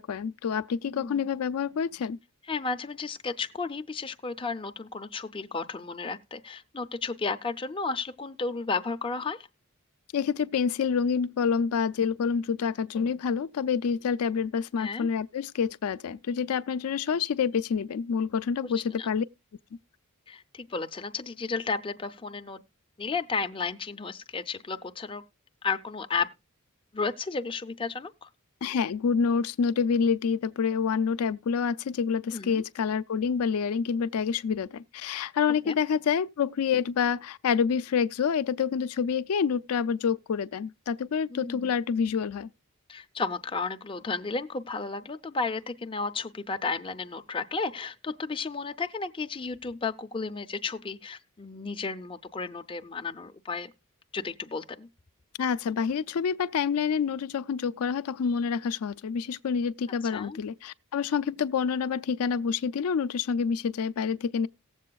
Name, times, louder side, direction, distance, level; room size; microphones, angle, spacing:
voice 1, 0.0-2.2 10.1-19.2 28.6-42.5 55.4-64.5, left 6 dB, 85° left, 0.4 m, -27 dB
voice 2, 0.9-1.2 2.5-9.5 14.8-15.1 18.6-18.7 19.0-19.1 20.3-22.6 23.0-25.2 25.6-26.3 26.9-28.3 32.3-32.6 35.6-35.8 41.3-41.7 42.9-53.7 54.1-54.9 60.0-60.4, left 4 dB, 25° left, 0.5 m, -33 dB
18.0 x 7.5 x 2.3 m
head